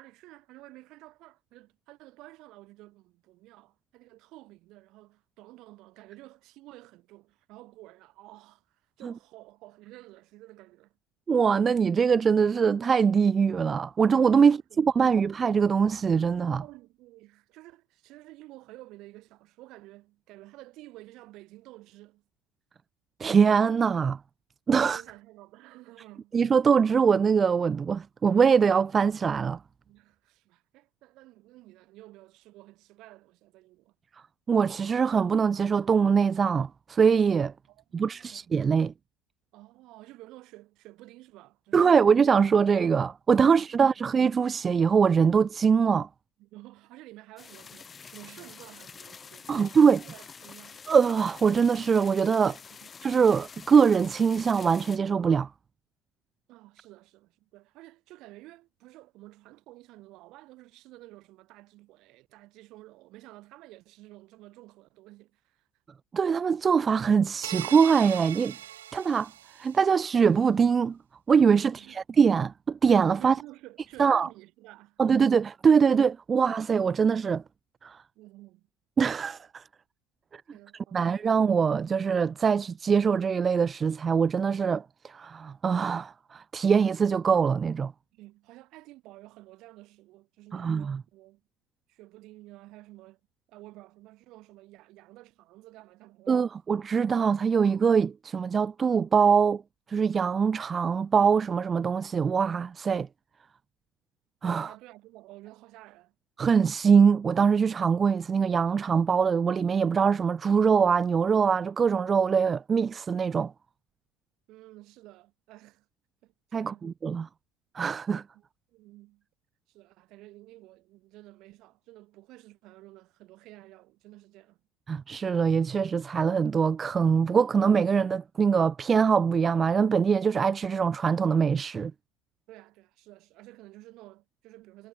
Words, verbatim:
里去呢？反正我也没看照片，我就他那个端上来，我就觉得嗯不妙，他那个透明的，然后短短短，感觉就腥味很重，然后果然哦，就好好有点恶心的感觉。哇，那你这个真的是太地狱了，我这我都没听说过鳗鱼派这个东西，真的。哦，你你就是其实是英国很有名的一个小吃，我感觉感觉它的地位就像北京豆汁，天呐，能想象到吗？一说豆汁，我那个我我我胃都要翻起来了。是吧？哎，那那你那你呢？你有没有吃过很奇怪的东西啊？在英国？我其实是很不能接受动物内脏，所以我不吃血类。哦，就比如那种血血布丁是吧？就是对，我就想说这个，我当时知道它是黑猪血以后，我人都惊了。然后而且里面还有什么什么什么肾脏还是什么血啊，对，血在身上。呃，我真的是，我觉得就是个人倾向完全接受不了。啊，是的，是的，是的，对，而且就感觉，因为不是我们传统意义上的老外都是吃的那种什么大鸡腿、大鸡胸肉，没想到他们也吃这种这么重口的东西。对，他们做法很奇怪哎，你看它，它叫雪布丁，我以为是甜点，我点了发现是用水内脏。水糯米是吧？哦，对对对对对对，哇塞，我真的是嗯，天呐，好难让我就是再去接受这一类的食材，我真的是啊、体验一次就够了那种。嗯，好像爱丁堡有很多这样的食物，就是那种什么啊，什么雪布丁啊，还有什么啊，我也不知道什么这种什么羊羊的肠子干嘛干嘛的。呃，我知道它有一个什么叫肚包，就是羊肠包什么什么东西，哇塞啊，啊，对啊，真的，我觉得好吓人。很腥。我当时去尝过一次那个羊肠包的，我里面也不知道是什么猪肉啊、牛肉啊，就各种肉类 mix 那种，嗯，是的，哎，太恐天呐。怖了。嗯，是的啊，感觉英国嗯真的没少，真的不愧是传说中的很多黑暗料理，真的是这样。是的，也确实踩了很多坑，不过可能每个人的那个偏好不一样嘛，人本地人就是爱吃这种传统的美食。对啊，对啊，是的，是，而且可能就是那种，就是比如说在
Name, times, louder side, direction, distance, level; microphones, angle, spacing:
voice 1, 0.0-11.0 14.4-15.2 16.6-22.2 24.8-26.4 29.9-33.9 37.7-38.5 39.5-41.9 43.7-44.0 46.4-50.9 52.7-52.9 56.5-65.7 71.5-72.0 73.1-75.0 78.1-78.7 80.5-81.3 88.1-91.4 91.9-93.2 93.5-96.6 104.6-106.1 114.5-115.9 116.2-116.9 118.3-118.4 118.7-119.2 119.7-124.6 132.5-134.9, right 18 dB, 55° right, 4.8 m, -51 dB
voice 2, 11.3-16.6 23.2-24.2 24.7-25.0 26.3-29.6 34.5-37.5 37.9-38.9 41.7-46.1 49.5-50.0 50.9-52.6 53.0-55.5 66.1-68.5 68.9-69.3 69.6-71.0 71.3-73.4 74.0-74.3 75.0-77.4 77.8-78.0 79.0-79.6 80.3-80.4 80.9-87.9 90.5-91.0 96.3-99.6 99.9-103.1 104.4-104.7 106.4-113.5 116.5-117.3 117.7-118.2 124.9-131.9, right 6 dB, 30° right, 0.4 m, -23 dB
sound 1, 47.4-55.0, left 5 dB, 25° left, 3.3 m, -47 dB
sound 2, 67.4-69.9, right 12 dB, 75° right, 2.6 m, -40 dB
hypercardioid pair, 70°, 0 cm